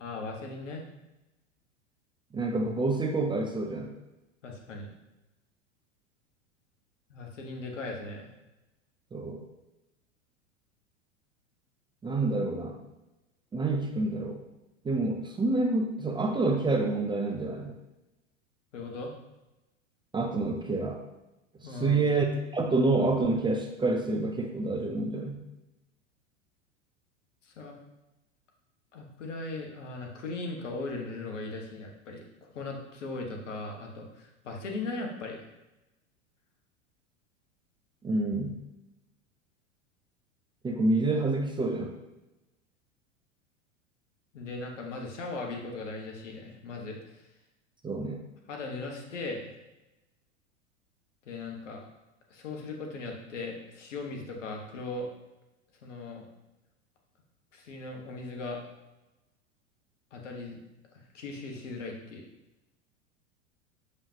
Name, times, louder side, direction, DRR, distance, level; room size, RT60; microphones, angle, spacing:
voice 1, 0.0-0.8 4.4-4.9 7.1-8.3 18.7-19.2 21.6-22.0 27.4-27.7 28.9-32.2 32.5-35.4 44.3-47.3 48.5-49.6 51.2-51.8 52.3-55.1 55.8-56.3 57.5-58.6 60.1-60.6 60.9-62.2, left 3 dB, 75° left, 1 dB, 1.5 m, -38 dB
voice 2, 2.3-3.9 9.1-9.4 12.0-12.8 13.5-14.4 14.8-17.8 20.1-21.0 21.6-25.4 38.0-38.6 40.6-41.9 47.8-48.3, right 2 dB, 15° right, 3 dB, 0.6 m, -28 dB
7.1 x 5.0 x 2.9 m, 0.99 s
hypercardioid pair, 90°, 37 cm